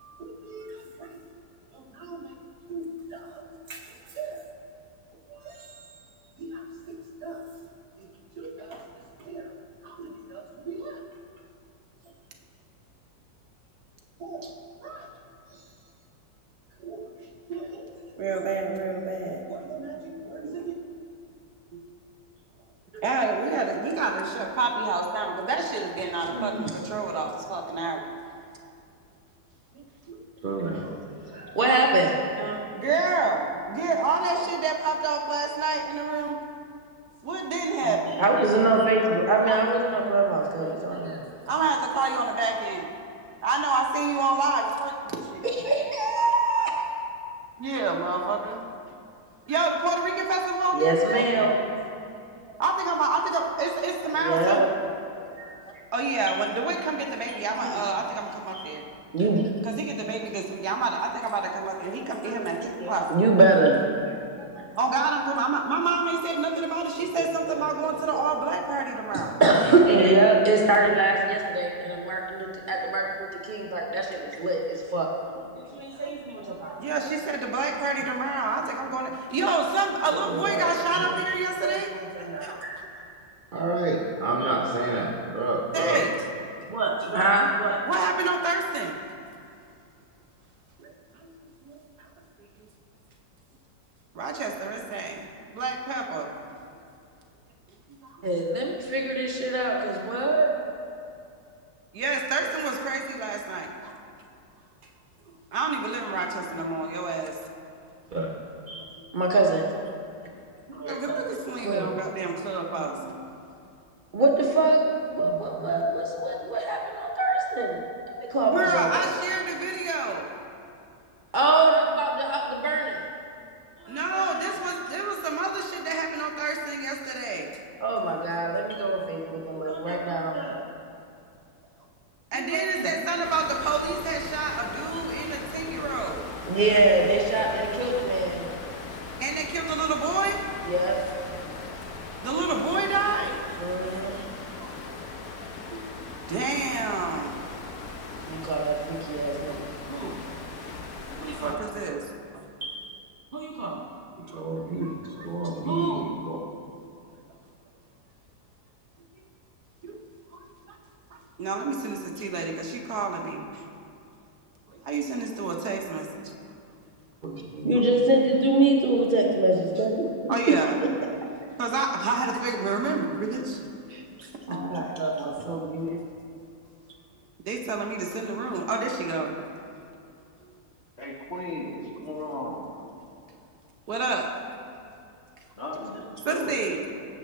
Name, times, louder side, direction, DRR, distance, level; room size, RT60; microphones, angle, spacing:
voice 1, 0.0-1.2 1.7-2.3 2.7-4.4 5.3-6.1 6.4-7.5 8.0-8.1 8.4-8.9 9.2-9.5 9.8-11.0 14.2-15.1 15.5-15.6 16.8-17.1 17.5-20.7 21.7-21.8 22.9-28.0 29.7-30.2 30.7-30.8 31.3-31.4 32.7-36.4 37.2-38.2 39.5-39.6 41.5-42.9 43.4-45.5 47.6-48.7 49.5-51.3 52.5-54.7 55.6-58.8 59.6-63.1 64.6-69.4 74.3-74.4 75.3-75.4 75.6-76.2 76.8-81.9 82.4-82.5 85.7-86.2 87.9-89.0 90.8-90.9 91.2-91.3 91.6-92.1 92.4-92.7 94.1-95.2 95.5-96.3 98.0-98.2 101.9-103.9 105.5-107.4 109.0-109.1 110.8-113.0 118.4-120.3 123.9-127.5 132.3-136.2 139.2-140.4 142.2-144.2 144.6-144.7 145.7-145.8 146.3-147.4 151.2-152.4 154.3-154.4 154.8-155.3 159.8-160.0 160.3-160.4 160.7-160.8 161.1-163.6 164.7-166.1 170.1-170.8 171.6-173.6 173.9-174.6 177.5-179.3 183.9-184.3 186.2-186.9, right 4 dB, 60° right, 2 dB, 1.3 m, -29 dB
voice 2, 26.3-26.7 30.4-32.6 37.8-41.2 45.4-46.7 50.7-51.6 54.2-54.7 55.2-55.6 56.3-56.4 57.6-58.2 58.5-58.7 59.1-59.5 60.0-60.2 62.2-63.8 64.4-64.7 67.2-67.6 67.9-68.3 69.1-75.1 75.5-76.8 80.1-81.2 81.6-82.8 83.5-86.1 86.7-87.8 98.2-100.5 108.1-108.3 108.7-109.7 110.7-111.2 111.6-112.0 112.9-113.1 114.1-114.8 115.1-117.8 118.1-119.1 121.3-123.0 123.8-124.3 127.8-130.6 132.3-132.7 136.5-138.5 140.7-141.0 143.6-144.2 148.3-150.1 151.2-151.6 152.6-152.7 153.3-153.8 154.2-156.4 167.2-170.4 174.5-176.0, right 2 dB, 80° right, -1 dB, 0.4 m, -25 dB
sound 1, 133.2-151.6, left 3 dB, 55° left, 1.2 m, -39 dB
voice 3, 181.0-182.5 185.6-186.9, left 1 dB, 40° left, -3 dB, 1.3 m, -35 dB
18.0 x 8.0 x 3.2 m, 2.5 s
omnidirectional pair, 2.0 m